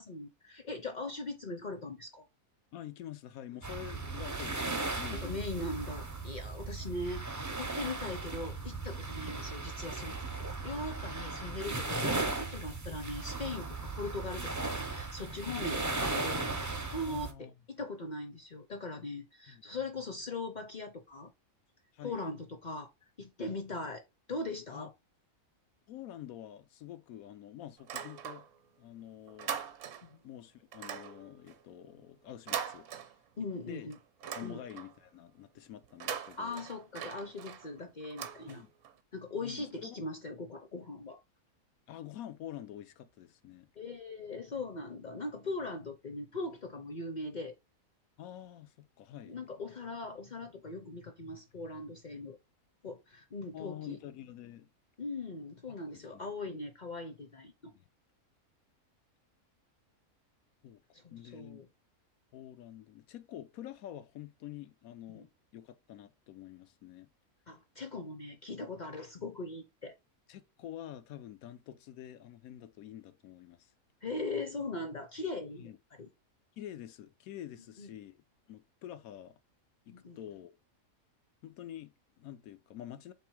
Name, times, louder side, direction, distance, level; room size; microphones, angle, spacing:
voice 1, 0.0-2.2 5.1-10.2 10.6-21.3 22.0-22.9 23.2-24.0 24.3-24.9 30.1-30.2 33.4-34.0 34.4-34.6 36.4-38.6 39.1-41.2 43.8-47.5 49.3-52.4 52.8-54.0 55.0-57.5 60.9-61.7 65.1-65.3 67.5-69.9 74.0-75.7 76.0-76.1 77.8-77.9 79.9-80.2, left 2 dB, 45° left, 0.6 m, -40 dB
voice 2, 2.7-4.7 5.0-5.4 6.8-6.9 15.5-15.7 17.1-17.5 19.5-19.6 21.9-22.2 24.7-24.9 25.9-28.5 28.8-29.5 30.2-32.9 33.4-33.9 34.2-36.6 38.4-38.7 39.4-40.0 41.9-43.7 48.2-49.4 53.5-54.7 55.9-56.6 60.6-60.8 61.1-61.6 62.3-67.1 70.3-73.7 75.6-75.8 76.6-78.2 78.5-79.4 79.9-80.6 81.4-83.1, left 11 dB, 85° left, 1.1 m, -47 dB
sound 1, 3.6-17.3, right 3 dB, 25° right, 0.4 m, -37 dB
sound 2, 27.8-28.7 29.0-30.2 30.7-33.6 33.9-35.0 35.8-39.0, right 8 dB, 65° right, 1.0 m, -42 dB
3.4 x 3.4 x 4.5 m
omnidirectional pair, 1.5 m